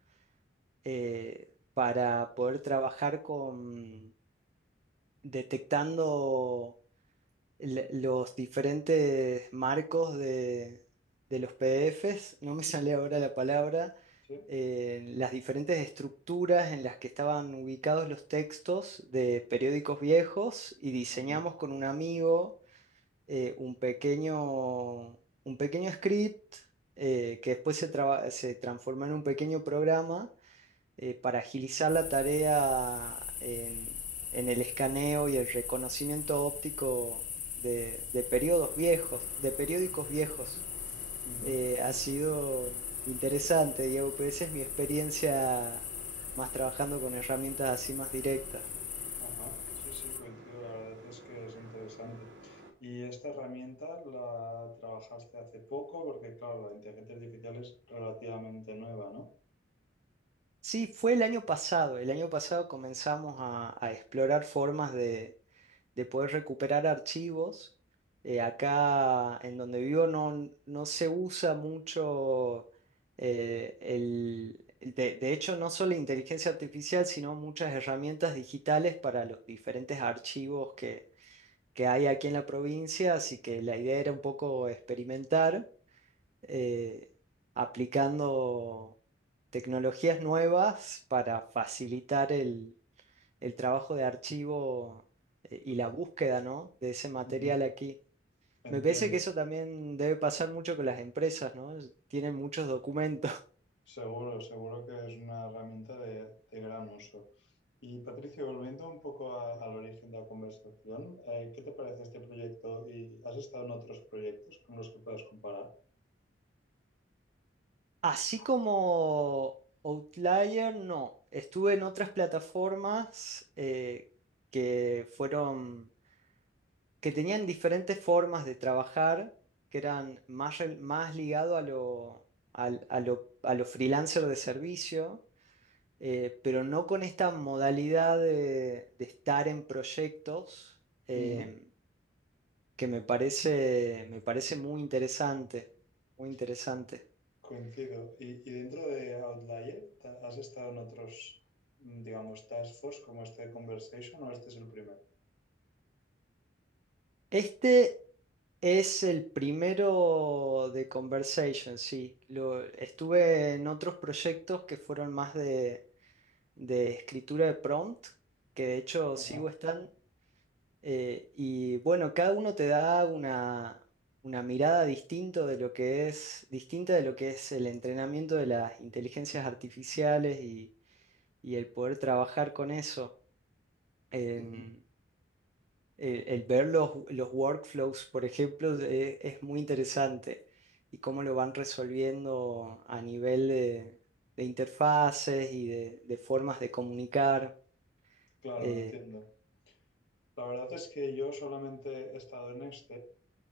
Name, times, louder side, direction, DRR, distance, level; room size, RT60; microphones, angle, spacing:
voice 1, 0.8-1.4 1.8-4.1 5.2-6.7 7.6-10.8 11.3-14.2 14.5-22.8 23.3-25.2 25.5-26.6 27.0-30.7 31.0-33.9 34.3-37.2 37.6-40.6 41.4-45.8 46.4-48.7 60.6-65.3 65.6-67.7 68.2-72.6 73.2-74.5 74.8-81.5 81.8-85.6 86.5-87.0 87.6-88.9 89.5-92.7 93.4-95.0 95.5-97.9 98.7-103.4 118.0-119.5 119.8-124.0 124.5-125.9 127.0-129.3 129.7-132.2 132.5-133.2 133.4-135.2 136.0-140.7 141.1-141.5 142.8-145.6 146.2-147.0 157.3-157.9 158.6-165.8 166.6-168.1 168.6-169.9 170.8-173.7 174.2-180.7 181.4-183.1 184.1-184.8 186.0-190.4 191.0-193.9 194.4-197.5 198.6-198.9, right 3 dB, 35° right, 9 dB, 0.4 m, -31 dB
voice 2, 21.1-21.5 41.2-41.6 49.2-59.3 95.8-95.9 97.2-97.6 98.6-99.2 103.9-107.3 107.8-115.7 141.1-141.5 146.3-146.5 147.4-151.3 151.8-155.0 169.1-169.4 184.4-184.7 198.4-199.3 199.7-199.8 200.4-203.0, left 1 dB, 70° left, 2 dB, 2.1 m, -42 dB
sound 1, 31.9-50.2, left 8 dB, 45° left, 1.1 m, -39 dB
sound 2, 38.6-52.7, right 1 dB, 75° right, 3.4 m, -52 dB
10.0 x 3.6 x 4.6 m, 0.41 s
head